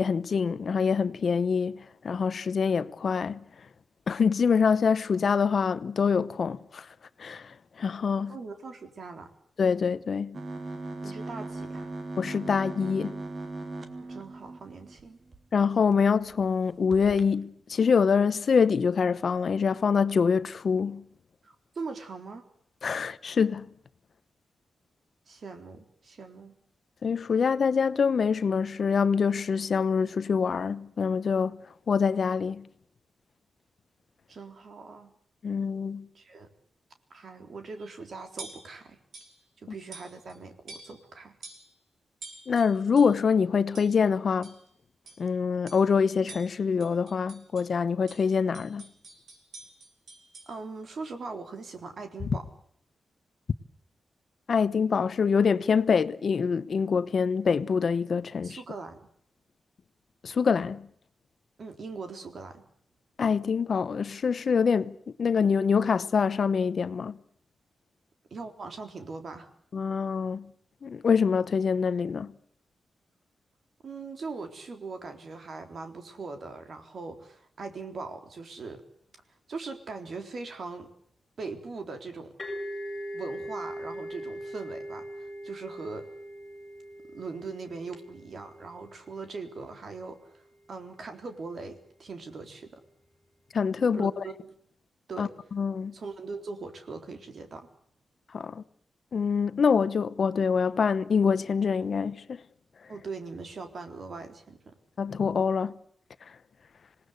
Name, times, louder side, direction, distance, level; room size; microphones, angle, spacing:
voice 1, 0.0-3.4 4.1-6.9 7.2-8.3 9.6-10.4 12.2-13.2 15.5-21.0 22.8-23.7 27.0-31.6 31.9-32.6 35.4-36.1 42.5-44.5 45.2-48.9 54.5-58.6 60.2-60.9 63.2-67.2 69.7-70.5 70.8-72.3 93.5-94.2 95.2-95.9 98.3-98.6 99.1-102.4 105.0-105.7, left 6 dB, 50° left, 0.9 m, -25 dB
voice 2, 8.3-9.3 11.0-11.9 14.1-15.2 21.4-22.4 25.3-26.5 34.3-35.1 36.1-36.5 37.1-39.0 39.6-41.4 50.5-52.4 58.4-59.0 61.6-62.6 68.3-69.5 73.8-78.8 79.5-80.9 81.4-82.3 83.1-86.1 87.1-92.8 93.9-94.5 95.1-95.3 95.9-97.7 102.9-104.7, right 4 dB, 50° right, 3.8 m, -40 dB
sound 1, 10.3-15.4 15.9-16.0 16.3-16.5 16.9-17.2, right 2 dB, 35° right, 3.0 m, -38 dB
Hitting Copper Pipe (High Pitched), 37.8-38.0 38.4-38.7 39.1-39.4 39.9-40.4 40.7-41.1 41.4-41.7 42.2-43.2 43.7-44.1 44.4-44.7 45.1-45.3 45.7-45.9 46.3-47.7 48.1-50.5, right 3 dB, 80° right, 6.8 m, -48 dB
sound 2, 82.4-89.9, equal, 25° left, 7.0 m, -41 dB
27.0 x 19.0 x 8.1 m
wide cardioid pair, 170°, 0 cm